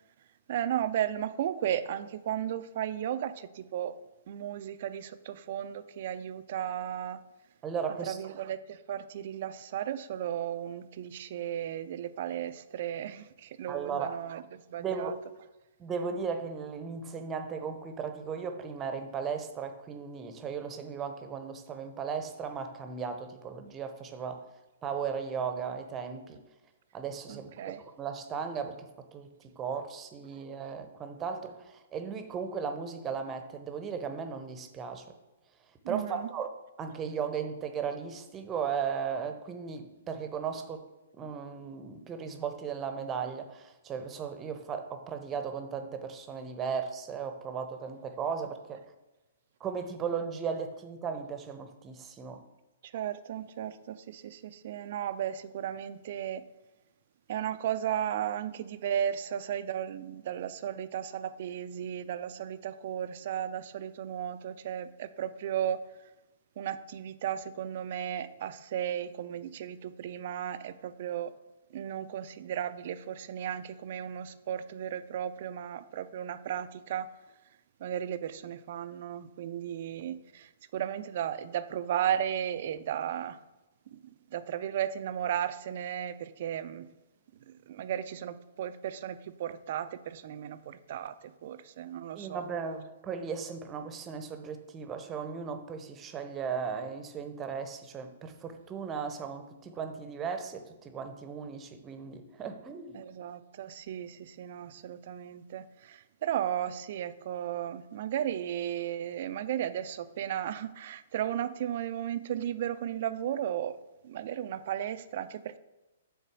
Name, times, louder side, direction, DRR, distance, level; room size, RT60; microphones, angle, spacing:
voice 1, 0.5-4.0 4.3-7.2 7.9-15.2 27.3-27.8 35.8-36.3 52.8-56.4 57.3-65.8 66.6-71.3 71.7-77.1 77.8-83.4 83.9-86.9 87.5-92.4 102.9-113.8 114.0-115.6, right 10 dB, 50° right, 12 dB, 0.4 m, -35 dB
voice 2, 7.6-8.2 13.7-14.2 14.8-15.2 15.8-24.4 24.8-26.4 26.9-27.5 28.0-35.1 35.9-36.5 36.8-40.9 41.2-48.8 49.6-52.4 92.2-103.0, right 6 dB, 20° right, 7 dB, 0.8 m, -36 dB
6.9 x 4.0 x 6.2 m, 1.0 s
figure-of-eight pair, 120°, 0 cm